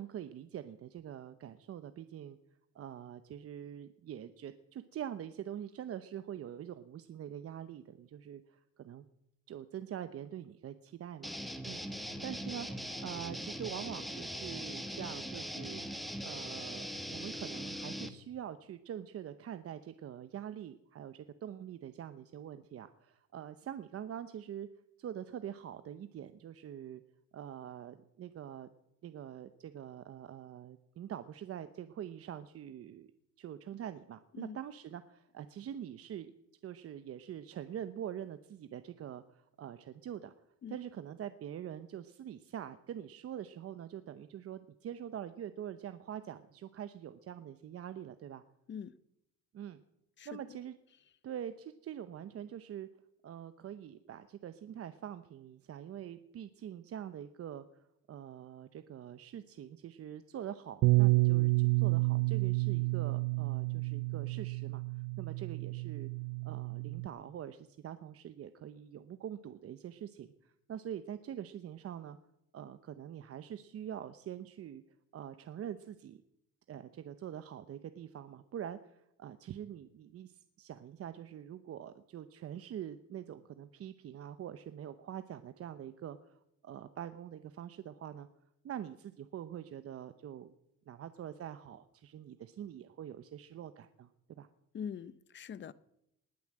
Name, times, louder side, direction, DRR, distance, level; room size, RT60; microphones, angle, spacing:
voice 1, 0.0-2.4 2.7-9.0 9.5-11.4 11.6-11.8 12.2-12.7 13.0-15.8 16.2-24.7 25.0-27.0 27.3-28.7 29.0-33.1 33.4-36.3 36.6-40.3 40.7-48.4 49.5-49.8 50.2-50.8 51.2-52.9 53.2-57.6 58.1-64.8 65.2-66.1 66.4-72.2 72.5-74.8 75.1-76.2 76.7-88.3 88.6-90.5 90.9-94.1 94.4-94.5, right 10 dB, 45° right, 11 dB, 0.8 m, -44 dB
sound 1, 11.2-18.1, equal, ahead, 1.4 m, -41 dB
Bass guitar, 60.8-67.1, right 24 dB, 75° right, 0.5 m, -30 dB
voice 2, 94.7-95.7, left 7 dB, 35° left, 18 dB, 0.7 m, -43 dB
19.5 x 9.6 x 7.6 m, 0.82 s
cardioid pair, 155°, 32 cm